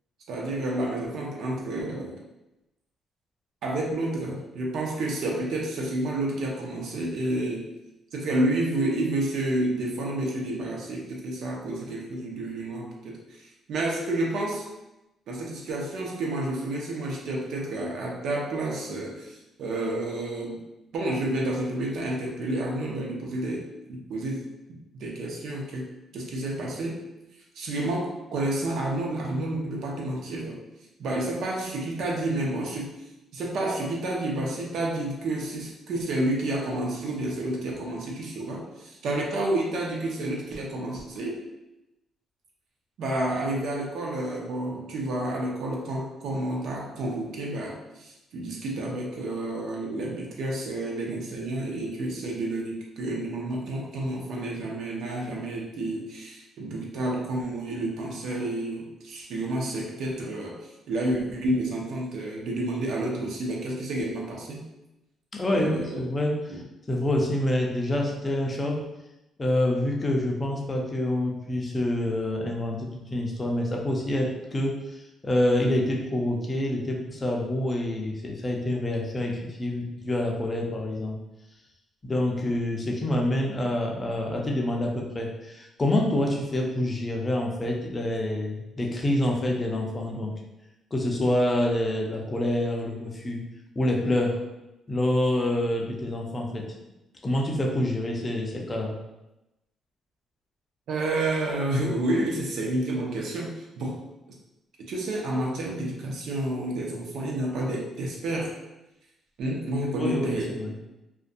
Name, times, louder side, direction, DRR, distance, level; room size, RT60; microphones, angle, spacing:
voice 1, 0.3-2.2 3.6-7.7 8.1-14.6 15.3-20.6 20.9-23.6 23.9-24.5 25.0-25.9 26.1-27.0 27.6-30.6 31.0-32.9 33.3-41.4 43.0-64.6 65.5-66.0 66.5-66.6 100.9-104.0 104.8-108.5 109.4-110.5, right 1 dB, 75° right, -1 dB, 0.6 m, -30 dB
voice 2, 65.3-66.6 66.9-68.8 69.4-81.2 82.0-90.3 90.9-93.4 93.8-94.4 94.9-96.7 97.2-99.0 110.0-110.8, left 1 dB, 25° left, 0 dB, 0.5 m, -27 dB
2.5 x 2.2 x 2.6 m, 0.94 s
cardioid pair, 90°, 0 cm